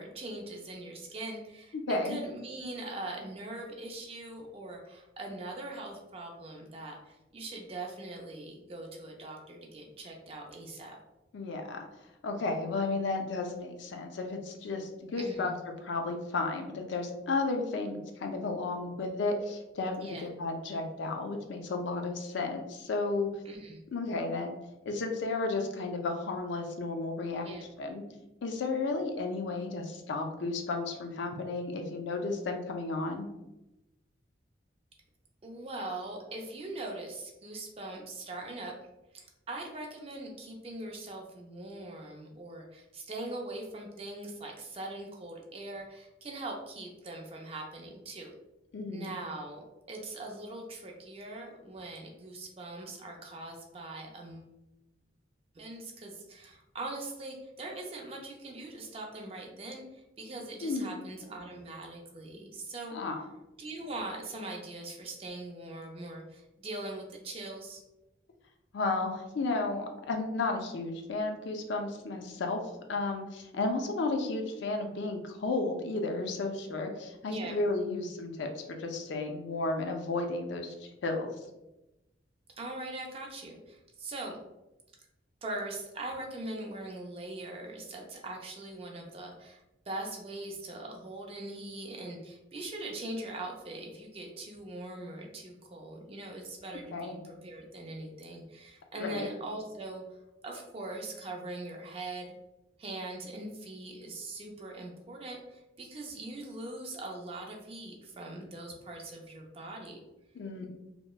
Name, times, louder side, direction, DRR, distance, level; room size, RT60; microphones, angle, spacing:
voice 1, 0.0-1.8 2.0-11.0 15.1-15.5 20.0-20.3 23.5-23.8 27.4-27.7 35.4-38.7 39.1-48.3 48.9-49.6 49.9-54.5 55.5-63.0 63.6-67.8 77.3-77.6 82.6-84.4 85.4-89.6 89.9-100.0 100.4-102.3 102.8-110.0 110.6-110.7, right 2 dB, 30° right, 1 dB, 0.4 m, -41 dB
voice 2, 1.7-2.2 11.3-11.9 12.2-15.5 15.8-23.3 23.9-24.6 24.9-28.0 28.4-33.3 48.7-49.1 60.6-61.0 62.9-63.2 68.7-72.6 72.9-81.3 96.9-97.2 99.0-99.3 110.3-110.6, left 3 dB, 70° left, 4 dB, 0.4 m, -33 dB
2.8 x 2.1 x 2.3 m, 0.95 s
head